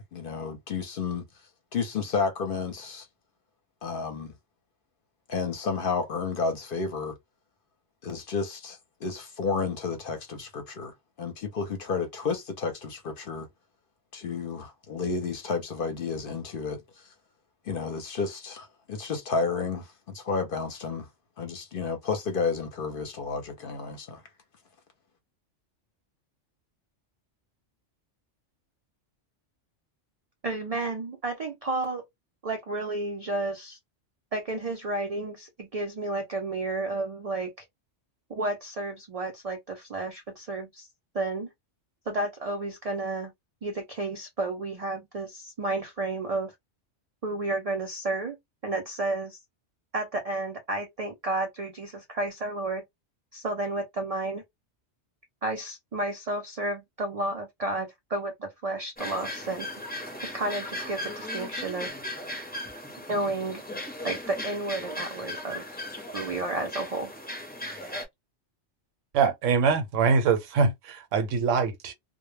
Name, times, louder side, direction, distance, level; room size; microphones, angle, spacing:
voice 1, 0.1-1.3 1.7-3.1 3.8-4.3 5.3-7.1 8.0-13.5 14.1-16.8 17.7-21.1 21.4-24.2, left 4 dB, 55° left, 0.7 m, -31 dB
voice 2, 30.4-32.0 32.4-33.8 34.3-37.6 38.3-40.9 41.1-41.5 42.1-43.3 43.6-46.5 47.2-48.4 48.6-49.4 49.9-52.8 53.3-54.4 55.4-59.7 60.3-61.9 63.1-63.6 64.0-65.6 66.1-67.1, right 2 dB, 65° right, 0.3 m, -31 dB
sound 1, 59.0-68.0, left 1 dB, 10° left, 0.5 m, -37 dB
voice 3, 69.1-71.9, right 5 dB, 85° right, 1.0 m, -24 dB
2.1 x 2.1 x 3.1 m
omnidirectional pair, 1.3 m